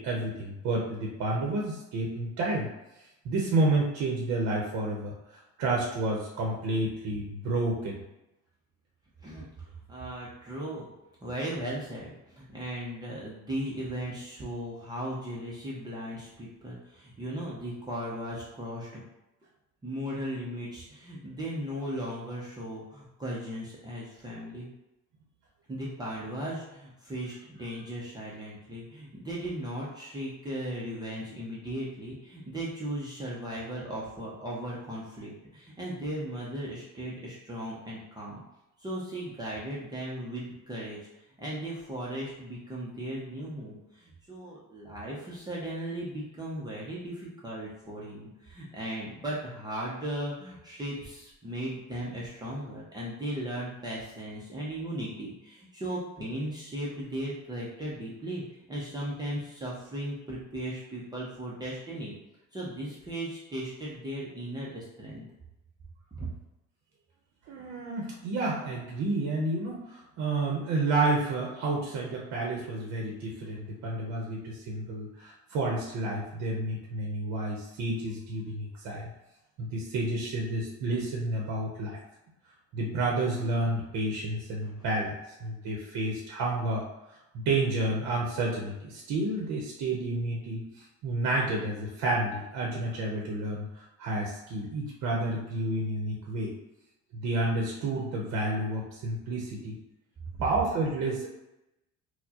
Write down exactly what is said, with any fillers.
everything, but the Pandavas escaped in time. This moment changed their life forever. Trust was completely broken. Uh, true, very well said. And uh, these events show how jealousy blinds people. You know, the Kauravas crossed moral limits. They no longer saw cousins as family. The Pandavas faced danger silently. They did not seek uh, revenge immediately. They chose survival of, uh, over conflict, and their mother stayed strong and calm. So she guided them with courage, and the forest became their new home. So life suddenly became very difficult for him, and but harder shapes made them stronger, and they learned patience and unity. So pain shaped their character deeply, and sometimes suffering prepares people for destiny. So this phase tested their inner strength. Mm, yeah, I agree. And you know, um, life uh, outside the palace was very different. The Pandavas lived a simple forest life. They met many wise sages during exile. These sages shared this lesson about life. The brothers learned patience and balance. They faced hunger, danger, and uncertainty. Still, they stayed unity, united as a family. Arjuna traveled to learn higher skill. Each brother grew in a unique way. They understood the value of simplicity. Power felt less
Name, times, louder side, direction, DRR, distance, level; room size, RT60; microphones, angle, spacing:
voice 1, 0.0-2.7 3.2-8.0 67.5-79.1 79.6-82.0 82.7-85.1 85.4-96.5 97.1-99.8 100.4-101.3, right 2 dB, 55° right, -2 dB, 0.7 m, -30 dB
voice 2, 9.9-10.9 11.2-12.1 12.4-18.9 19.8-24.7 25.7-38.4 38.8-41.0 41.4-58.4 58.7-62.1 62.5-65.2 66.2-66.3 84.6-84.7 100.3-100.4, right 1 dB, 15° right, -6 dB, 0.5 m, -37 dB
4.4 x 2.1 x 2.8 m, 0.93 s
cardioid pair, 180°, 31 cm